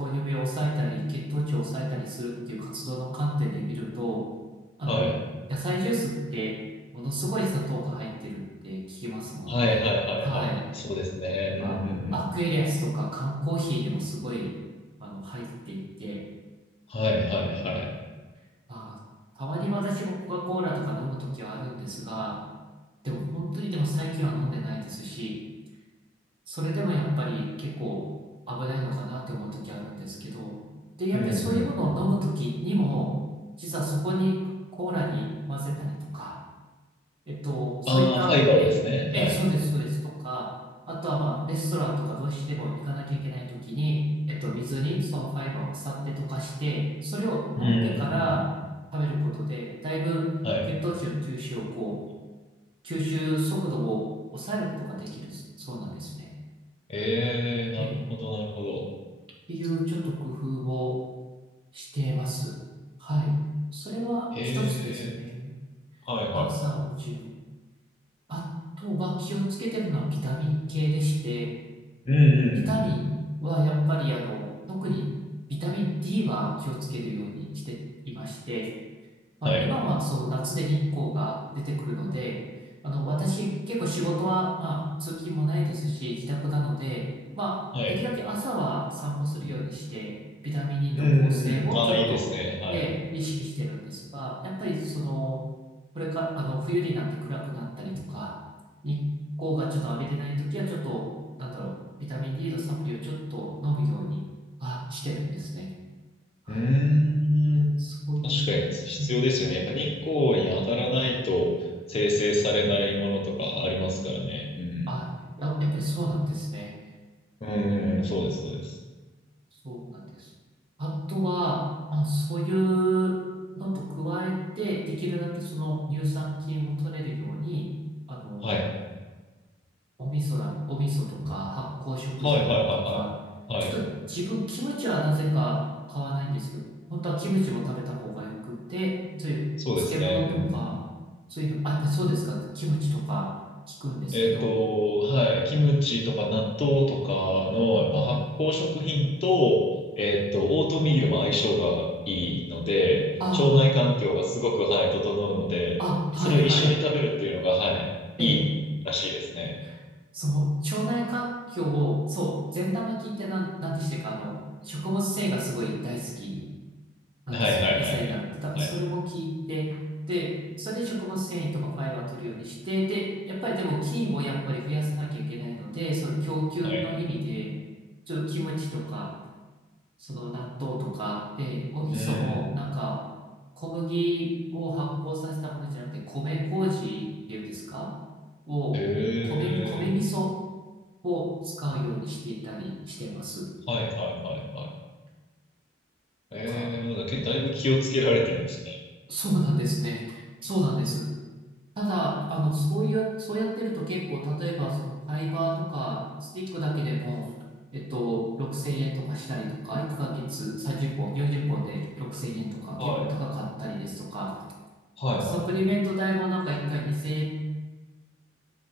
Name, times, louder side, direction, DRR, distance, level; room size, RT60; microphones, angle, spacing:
voice 1, 0.0-4.3 4.8-5.2 5.5-6.6 6.9-9.7 10.2-10.6 11.6-11.8 12.1-14.6 15.0-16.2 17.3-17.8 18.7-19.0 19.4-22.4 23.0-25.4 26.5-28.1 28.5-30.6 31.0-33.2 33.6-34.4 34.7-36.4 37.3-38.7 39.1-40.6 40.9-48.5 48.9-50.3 50.7-52.0 52.8-56.3 57.8-58.1 59.5-61.0 61.7-62.6 63.0-63.4 63.7-65.6 66.3-67.4 68.3-68.5 68.8-71.5 72.5-73.1 73.4-75.1 75.5-78.7 79.4-82.4 82.8-87.1 87.4-87.6 87.9-92.3 92.7-95.4 95.9-98.4 98.8-99.1 99.4-101.1 101.4-104.3 104.6-105.7 106.5-106.7 107.8-108.4 109.0-109.1 114.9-115.1 115.4-116.7 119.6-120.3 120.8-123.2 123.5-127.7 128.1-128.6 130.0-132.6 132.9-133.1 133.7-139.5 139.8-140.9 141.3-143.3 143.7-144.5 147.7-148.1 153.2-153.7 155.8-156.7 158.2-158.5 159.6-159.8 160.1-166.5 167.3-169.8 170.1-177.6 178.1-179.2 180.0-183.1 183.6-187.9 188.5-188.8 189.2-190.4 191.0-193.5 196.5-196.7 199.1-201.1 201.8-207.3 207.7-214.4 215.1-217.2, equal, 30° right, -2 dB, 0.7 m, -29 dB
voice 2, 9.5-12.2 16.9-17.9 31.1-31.7 37.9-39.4 47.6-48.4 50.4-50.7 56.9-58.9 64.3-65.1 66.1-66.7 72.1-72.9 79.4-79.6 87.7-88.0 90.9-92.9 106.5-107.8 108.2-114.9 117.4-118.7 128.4-128.7 132.2-133.0 133.5-133.7 139.7-140.6 144.1-149.6 150.0-155.8 156.2-157.9 158.2-158.4 158.8-159.6 167.3-168.1 168.6-168.7 176.6-176.8 181.9-182.4 188.7-189.8 193.7-194.7 196.3-198.8 212.8-213.0 215.0-215.4, left 1 dB, 30° left, 0 dB, 0.5 m, -25 dB
5.1 x 2.7 x 3.1 m, 1.2 s
head